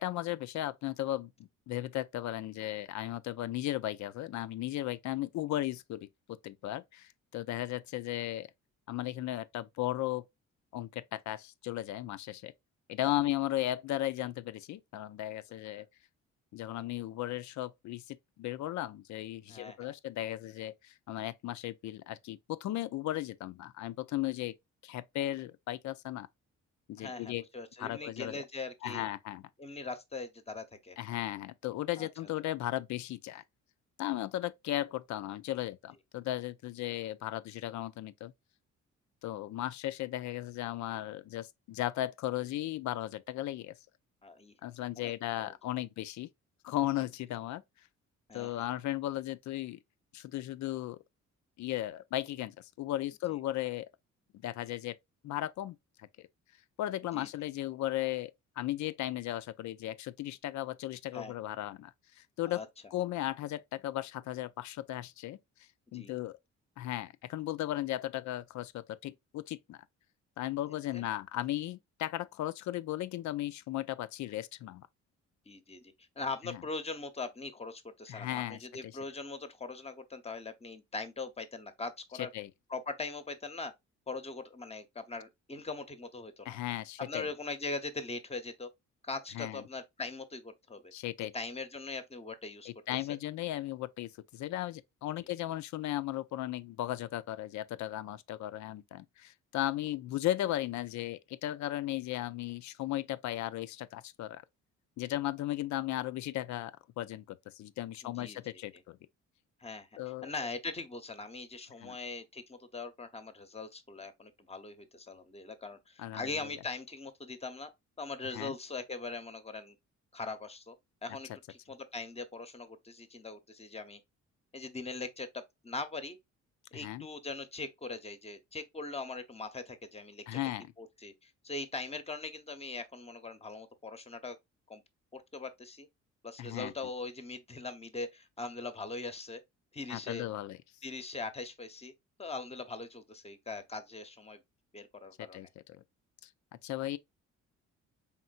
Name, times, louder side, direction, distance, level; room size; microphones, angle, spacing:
voice 1, 0.0-8.5 8.9-10.3 10.7-12.5 12.9-15.9 16.5-24.5 24.8-26.3 26.9-27.4 27.8-28.4 28.8-29.4 31.0-33.4 34.0-38.3 39.2-43.7 44.6-46.3 46.6-47.6 48.3-49.8 50.1-51.0 51.6-53.9 54.4-55.0 55.2-55.8 56.2-56.3 56.8-62.6 62.9-65.4 65.9-66.4 66.8-69.8 70.4-74.9 76.4-76.6 78.1-78.6 82.3-82.5 86.5-87.2 89.3-89.6 90.9-91.3 92.7-104.4 105.0-109.0 110.0-110.3 111.8-112.0 116.0-116.2 118.3-118.5 126.7-127.1 130.3-130.7 136.4-136.7 139.9-140.6 145.3-145.8 146.6-147.0, left 14 dB, 70° left, 0.5 m, -36 dB
voice 2, 19.5-19.9 27.0-29.1 29.6-31.0 32.0-32.1 44.2-44.5 45.0-45.1 45.4-45.5 48.3-48.7 53.3-53.4 57.1-57.3 61.1-61.3 62.5-62.7 65.9-66.1 70.9-71.0 75.5-82.3 82.7-83.7 84.1-86.6 87.0-88.7 89.0-90.9 91.3-93.0 108.0-108.4 109.6-109.9 110.2-117.7 118.0-119.7 120.1-120.7 121.0-124.0 124.5-126.2 126.7-130.4 130.8-134.4 134.7-134.8 135.1-135.9 136.2-139.4 139.7-140.3 140.8-141.9 142.2-144.4 144.7-145.5, left 3 dB, 20° left, 0.8 m, -41 dB
4.4 x 3.6 x 2.4 m
cardioid pair, 90°, 30 cm